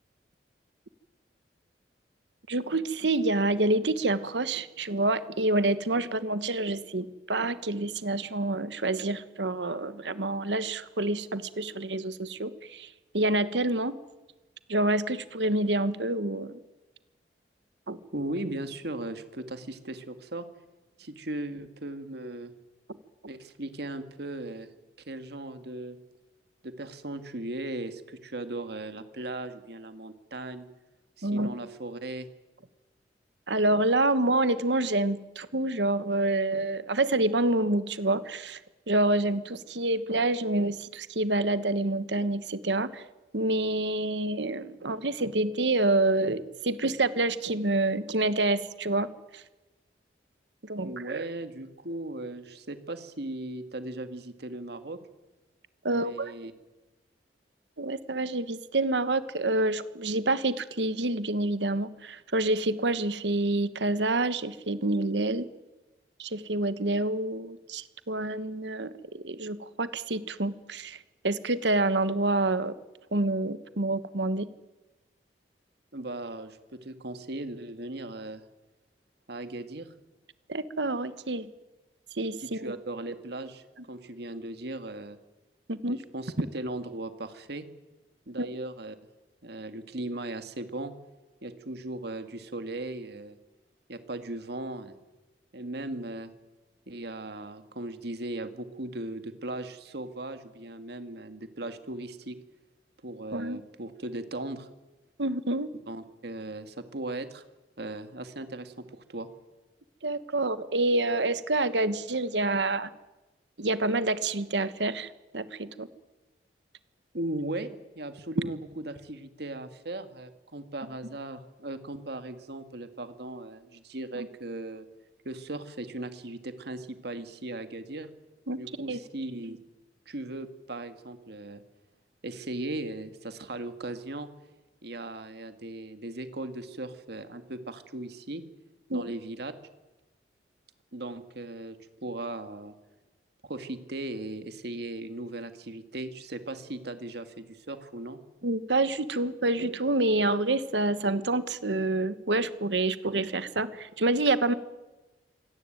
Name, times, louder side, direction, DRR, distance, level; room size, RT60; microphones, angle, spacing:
voice 1, 2.5-12.9 13.1-13.9 14.7-16.6 17.9-18.0 31.2-31.5 33.5-38.6 38.9-43.0 43.3-49.4 50.6-51.2 55.8-56.3 57.8-65.5 66.2-71.0 71.2-72.7 73.1-74.5 80.5-81.5 82.1-82.7 85.7-86.0 88.4-88.5 103.3-103.6 105.2-105.7 110.0-112.9 113.6-115.9 124.1-124.3 128.5-128.6 128.9-129.0 138.9-139.1 148.4-154.5, right 2 dB, 80° right, 14 dB, 1.4 m, -27 dB
voice 2, 18.1-20.5 21.0-22.5 23.3-24.7 25.1-26.0 26.6-30.7 31.2-32.3 50.8-55.0 55.9-56.5 75.9-78.4 79.3-79.9 82.4-85.2 85.9-87.7 88.3-89.0 89.4-90.9 91.4-93.4 93.9-94.9 95.5-96.3 96.9-102.4 103.0-104.7 105.9-107.4 107.8-109.3 117.1-124.9 125.3-128.1 128.6-129.6 130.1-131.6 132.2-134.3 134.8-138.4 138.9-139.5 140.9-142.7 143.4-148.2, right 2 dB, 65° right, 9 dB, 2.1 m, -38 dB
24.5 x 18.0 x 9.3 m, 1.1 s
head